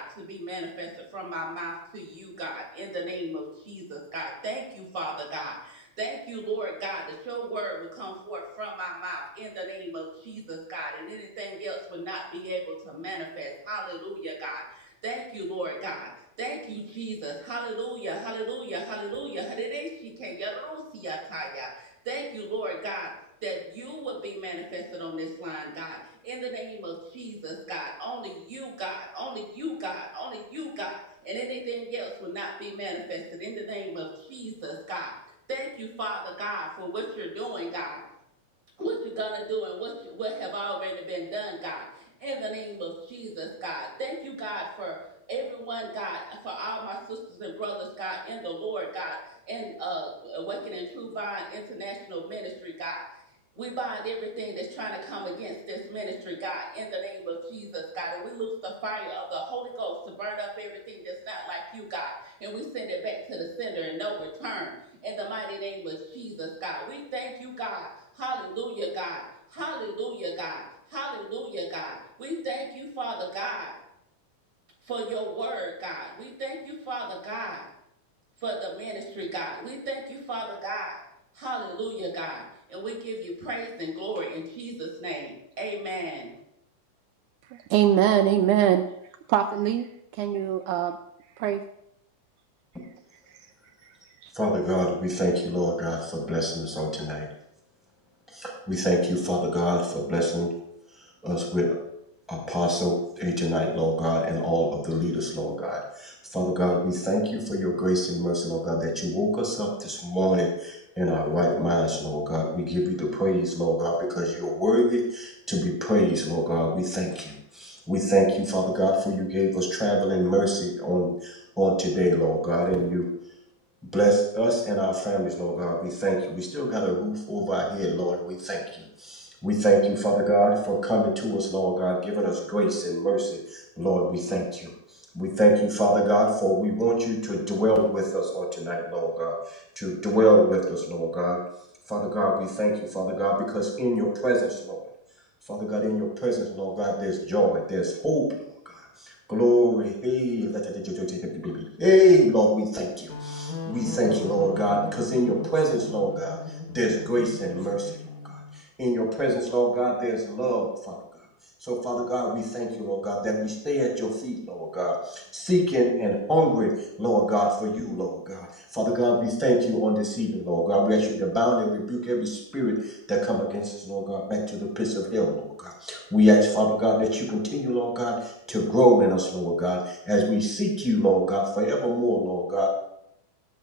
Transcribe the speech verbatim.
to be manifested from my mouth to you, God, in the name of Jesus, God. Thank you, Father God. Thank you, Lord God, that your word will come forth from my mouth in the name of Jesus, God, and anything else will not be able to manifest. Hallelujah, God. Thank you, Lord God. Thank you, Jesus. Hallelujah, hallelujah, hallelujah. Thank you, Lord God, that you will be manifested on this line, God. In the name of Jesus, God. Only you, God. Only you, God. Only you, God. And anything else will not be manifested in the name of Jesus, God. Thank you, Father God, for what you're doing, God. What you're going to do and what, you, what have already been done, God. In the name of Jesus, God. Thank you, God, for everyone, God, for all my sisters and brothers, God, in the Lord, God, in uh, Awakening True Vine International Ministry, God. We bind everything that's trying to come against this ministry, God, in the name of Jesus, God. And we loose the fire of the Holy Ghost to burn up everything that's not like you, God. And we send it back to the sender and no return in the mighty name of Jesus, God. We thank you, God. Hallelujah, God. Hallelujah, God. Hallelujah, God. We thank you, Father God, for your word, God. We thank you, Father God, for the ministry, God. We thank you, Father God. Hallelujah, God. And we give you praise and glory in Jesus' name. Amen. Amen. Amen. Prophet Lee, can you uh, pray? Father God, we thank you, Lord God, for blessing us on tonight. We thank you, Father God, for blessing us with Apostle Aja Knight, Lord God, and all of the leaders, Lord God. Father God, we thank you for your grace and mercy, Lord God, that you woke us up this morning in our right minds, Lord God. We give you the praise, Lord God, because you're worthy to be praised, Lord God. We thank you. We thank you, Father God, for you gave us traveling mercy on, on today, Lord God, and you bless us and our families, Lord God. We thank you. We still got a roof over our head, Lord. We thank you. We thank you, Father God, for coming to us, Lord God, giving us grace and mercy. Lord, we thank you. We thank you, Father God, for we want you to dwell with us on tonight, Lord God, to dwell with us, Lord God. Father God, we thank you, Father God, because in your presence, Lord, Father God, in your presence, Lord God, there's joy, there's hope, Lord God. Glory. Hey, Lord, we thank you. We thank you, Lord God, because in your presence, Lord God, there's grace and mercy, Lord God. In your presence, Lord God, there's love, Father God. So, Father God, we thank you, Lord God, that we stay at your feet, Lord God, seeking and hungry, Lord God, for you, Lord God. Father God, we thank you on this evening, Lord God. We ask you to bound and rebuke every spirit that come against us, Lord God, back to the pits of hell, Lord God. We ask, Father God, that you continue, Lord God, to grow in us, Lord God, as we seek you, Lord God, forevermore, Lord God.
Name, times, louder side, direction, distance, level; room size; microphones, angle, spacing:
voice 1, 0.0-16.1 16.4-23.1 23.4-26.0 26.2-35.1 35.5-38.0 38.8-45.0 45.3-53.0 53.5-64.7 65.0-67.9 68.1-69.2 69.5-70.6 70.9-73.7 74.8-77.7 78.4-81.0 81.3-86.4, right 2 dB, 45° right, 4.0 m, -35 dB
voice 2, 87.5-88.8 89.3-91.0 91.4-91.6 94.2-94.3, right 11 dB, 80° right, 2.1 m, -23 dB
voice 3, 94.3-97.3 98.3-100.5 101.2-101.7 102.3-123.0 123.9-134.7 135.1-141.4 141.9-144.8 145.5-148.2 148.8-156.4 156.7-157.9 158.2-158.4 158.8-160.9 161.6-166.7 167.0-182.7, equal, ahead, 5.0 m, -24 dB
sound 1, 153.1-158.6, left 4 dB, 65° left, 2.8 m, -36 dB
19.5 x 12.5 x 2.6 m
omnidirectional pair, 3.6 m